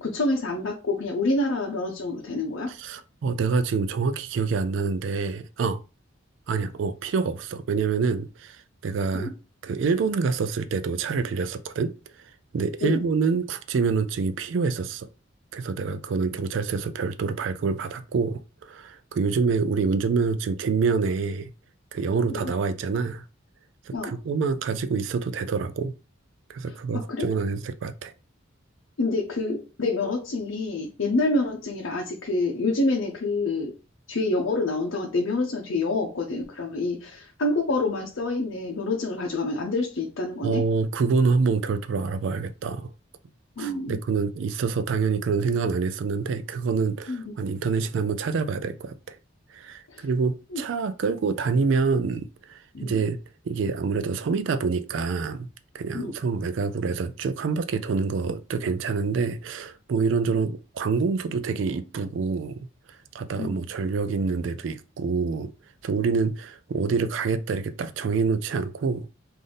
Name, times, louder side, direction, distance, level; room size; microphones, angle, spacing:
voice 1, 0.0-2.7 9.1-9.3 12.8-13.0 22.3-22.5 23.9-24.1 26.7-27.3 29.0-33.7 34.1-40.6 43.6-44.0 47.1-47.3 49.9-50.1 50.5-50.6 52.7-52.9 55.9-56.1 63.4-63.6, left 2 dB, 80° left, 0.7 m, -27 dB
voice 2, 2.7-5.8 6.5-9.3 9.6-11.9 12.5-15.1 15.5-21.5 21.9-23.2 23.9-25.9 26.5-28.1 40.4-42.9 43.6-49.2 49.5-53.2 53.5-55.5 55.7-65.5 65.8-69.1, right 5 dB, 70° right, 0.3 m, -26 dB
3.8 x 2.6 x 3.4 m
head